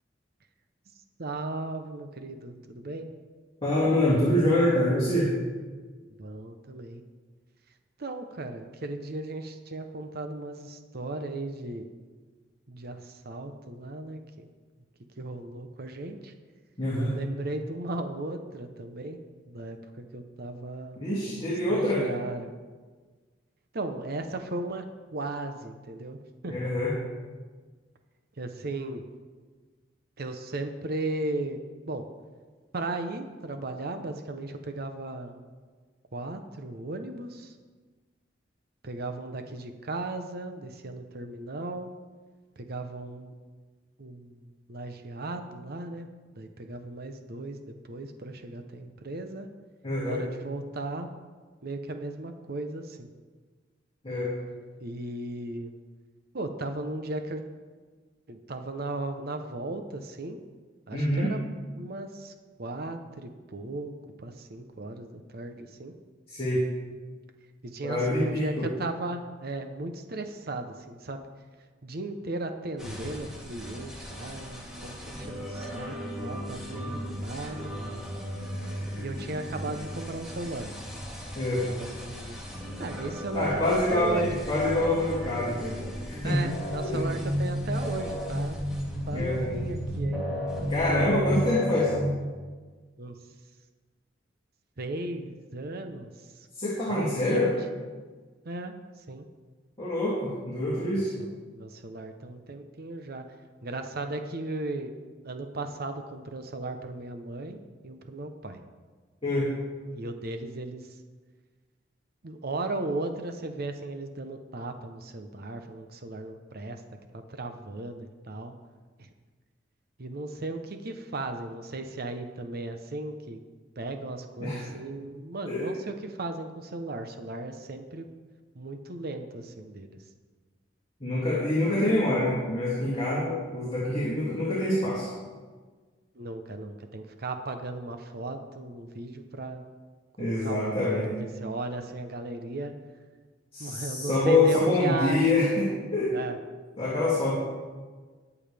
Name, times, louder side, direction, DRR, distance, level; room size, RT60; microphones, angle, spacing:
voice 1, 1.2-3.1 6.2-7.0 8.0-11.9 12.7-14.5 15.2-16.3 17.1-19.2 19.5-21.0 21.3-22.5 23.7-24.9 25.1-26.2 26.4-26.5 28.4-29.1 30.2-32.1 32.7-35.4 36.1-37.6 38.8-41.9 42.6-43.3 44.0-46.1 46.3-49.5 50.0-51.1 51.6-53.1 54.8-55.7 56.3-57.4 58.3-60.4 60.9-61.4 61.8-62.3 62.6-65.9 67.6-71.2 71.8-77.7 79.0-80.7 81.7-82.4 82.8-84.4 86.2-88.6 89.1-91.2 93.0-93.3 94.8-96.5 96.9-97.5 98.4-99.3 100.9-103.3 103.6-104.9 105.2-108.6 109.9-111.0 112.2-116.8 117.1-118.5 119.0-119.1 120.0-123.4 123.8-128.1 128.5-130.0 136.1-139.7 140.2-140.7 141.0-142.7 143.6-145.4 146.1-146.4, right 2 dB, 55° right, 6 dB, 0.9 m, -36 dB
voice 2, 3.6-5.3 16.8-17.1 21.0-22.0 26.5-26.9 49.8-50.2 54.0-54.3 60.9-61.3 66.3-66.6 67.8-68.7 81.3-81.6 83.3-85.8 86.1-86.4 86.9-87.0 89.1-89.5 90.7-91.9 96.6-97.5 99.8-101.1 109.2-109.5 124.4-124.6 125.5-125.7 131.0-135.1 140.2-141.1 143.5-146.1 146.8-147.3, left 1 dB, 30° left, -8 dB, 2.6 m, -25 dB
sound 1, 72.8-92.1, equal, 5° right, 3.0 m, -34 dB
20.5 x 7.2 x 3.5 m, 1.4 s
head